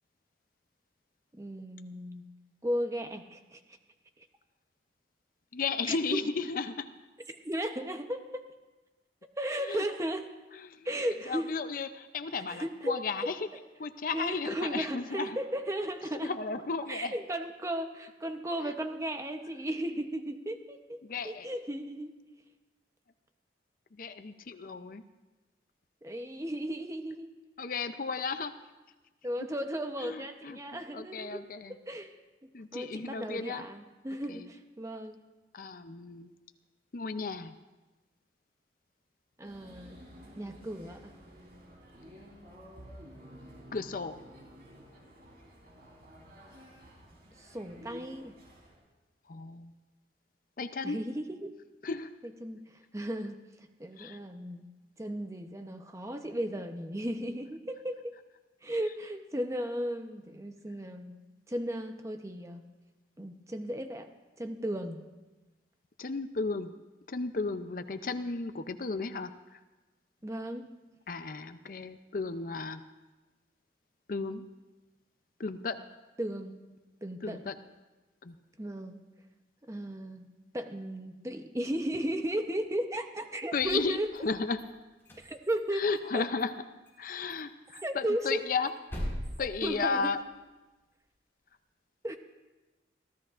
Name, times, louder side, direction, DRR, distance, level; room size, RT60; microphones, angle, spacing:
voice 1, 1.3-2.2 2.6-3.6 5.9-6.2 7.4-8.4 9.2-10.3 10.8-11.5 12.5-13.3 14.1-16.3 16.9-21.0 21.2-22.1 26.0-27.3 29.2-31.4 31.7-32.1 32.4-35.2 39.4-40.0 40.4-41.1 47.4-48.4 50.8-51.5 52.4-52.6 52.9-53.4 53.8-54.7 55.0-58.0 58.6-61.2 61.5-62.6 63.2-64.1 64.4-65.0 70.2-70.7 76.2-76.6 77.0-77.5 78.6-79.0 79.7-80.3 80.5-84.1 85.2-86.2 87.8-88.4 89.6-90.1 92.0-92.2, right 1 dB, 15° right, 6 dB, 0.8 m, -35 dB
voice 2, 5.5-6.9 9.7-9.8 10.5-10.9 11.3-13.5 13.8-15.4 16.2-17.1 18.6-18.7 21.0-21.5 23.9-25.0 27.6-28.5 29.4-29.5 30.0-31.8 32.5-33.7 34.3-34.4 35.5-36.3 36.9-37.5 43.7-44.1 49.3-49.7 50.6-51.0 51.8-52.1 54.0-54.2 66.0-66.7 67.1-69.3 71.1-72.8 74.1-74.5 75.4-75.8 77.2-77.6 78.2-78.4 83.5-84.6 85.7-86.5 87.0-88.7 89.4-90.2, left 4 dB, 50° left, 10 dB, 0.6 m, -34 dB
sound 1, 39.4-48.8, equal, 55° right, 3.5 m, -52 dB
sound 2, 83.5-84.6 85.0-86.1 86.4-86.5 86.9-87.0 87.3-87.4 87.8-90.3, equal, 15° left, 4.8 m, -41 dB
24.5 x 15.0 x 2.5 m, 1.2 s
head